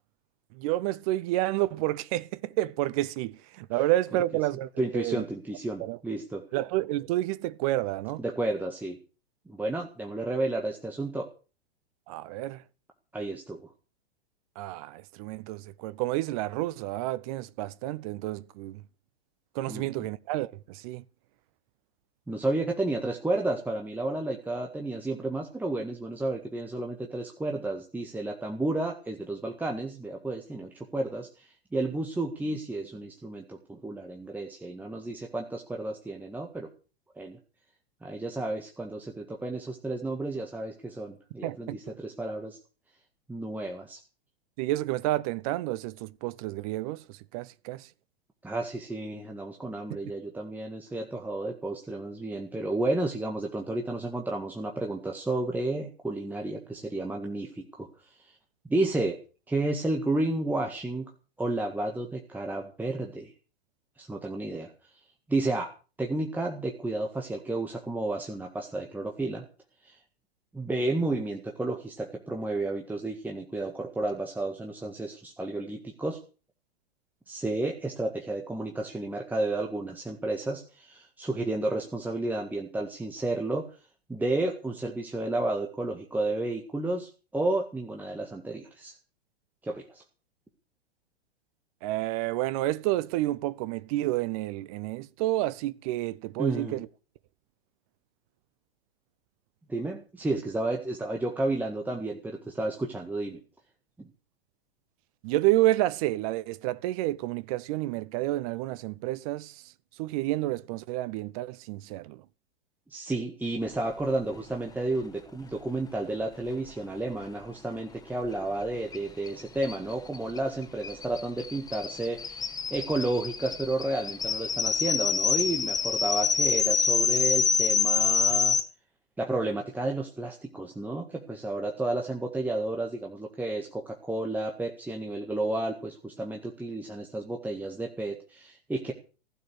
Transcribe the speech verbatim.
Yo me estoy guiando porque, porque sí. La verdad espero que Porque las... sí. Tu intuición, tu intuición. Listo. la- tú, el- tú dijiste cuerda, De ¿no? acuerdo, sí. Bueno, démosle revelar a este asunto. A ver. Ahí estuvo. Ah, instrumentos de cuerda. Como dice la rusa, ah, tienes bastante, entonces cu- conocimiento Mm. general, así. No sabía que tenía tres cuerdas. Para mí la balalaika tenía siempre más, pero bueno, es bueno saber que tiene solamente tres cuerdas. Dice, la tambura es de los Balcanes, vea pues, tiene ocho cuerdas. Y el buzuki sí es un instrumento popular en Grecia. Y no nos dice cuántas cuerdas tiene, ¿no? Pero bueno, ahí ya sabes, cuando se te topen esos tres nombres, ya sabes qué son. Y aprendiste tres palabras nuevas. Sí, eso que me estaba tentando es estos postres griegos, así casi, casi. Ah, sí, sí, andamos con hambre, ya yo también estoy atojado de postre más bien, pero bueno, sigamos, de pronto ahorita nos encontramos una pregunta sobre culinaria que sería magnífico. Dice, ¿qué es el greenwashing o lavado de cara verde? Esto no tengo ni idea. Dice A, técnica de cuidado facial que usa como base una pasta de clorofila. B, movimiento ecologista que promueve hábitos de higiene y cuidado corporal basados en los ancestros paleolíticos. C, estrategia de comunicación y mercadeo de algunas empresas, sugiriendo responsabilidad ambiental sin serlo. D, un servicio de lavado ecológico de vehículos o ninguna de las anteriores. ¿Qué opinas? Eh, bueno, esto estoy un poco metido en el, en esto, así que te puedo decir Mm, que dime. Sí, es que estaba, estaba yo cavilando también, pero te estaba escuchando, dime. yo te digo que es la C, la de estrategia de comunicación y mercadeo en algunas empresas, sugiriendo responsabilidad ambiental sin serlo. Sí, y me estaba acordando justamente de un docu- documental de la televisión alemana, justamente que hablaba de, de- de ese tema, ¿no? Cómo las empresas tratan de pintarse ecológicas, pero realmente no lo están haciendo, ¿no? Y me acordaba que era sobre el tema, la problemática de los plásticos, ¿no? Que pues ahora todas las embotelladoras, digamos lo que es Coca-Cola, Pepsi a nivel global, pues justamente utilizan estas botellas de P E T y que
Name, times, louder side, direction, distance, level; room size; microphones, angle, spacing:
voice 1, 0.5-5.2 5.8-6.0 6.5-8.2 12.1-12.6 14.6-18.8 19.5-21.0 41.4-42.0 44.6-47.9 91.8-96.9 105.2-109.7 110.0-112.2, right 16 dB, 35° right, 0.8 m, -30 dB
voice 2, 4.8-6.4 8.2-9.0 9.5-11.3 13.1-13.7 19.7-20.1 22.3-36.7 37.2-37.4 38.0-42.6 43.3-44.0 48.4-58.3 58.7-59.2 59.5-61.1 61.4-63.3 64.0-64.7 65.3-65.7 66.0-69.4 69.8-70.0 70.5-76.2 77.3-83.6 84.1-89.0 89.6-90.0 96.4-96.8 99.7-103.4 104.0-104.1 112.9-128.6 129.2-138.9, right 2 dB, 5° right, 1.9 m, -32 dB
sound 1, 118.9-119.0 119.3-119.4 119.6-128.6, left 5 dB, 10° left, 1.4 m, -26 dB
15.5 x 7.7 x 8.4 m
figure-of-eight pair, 105°, 31 cm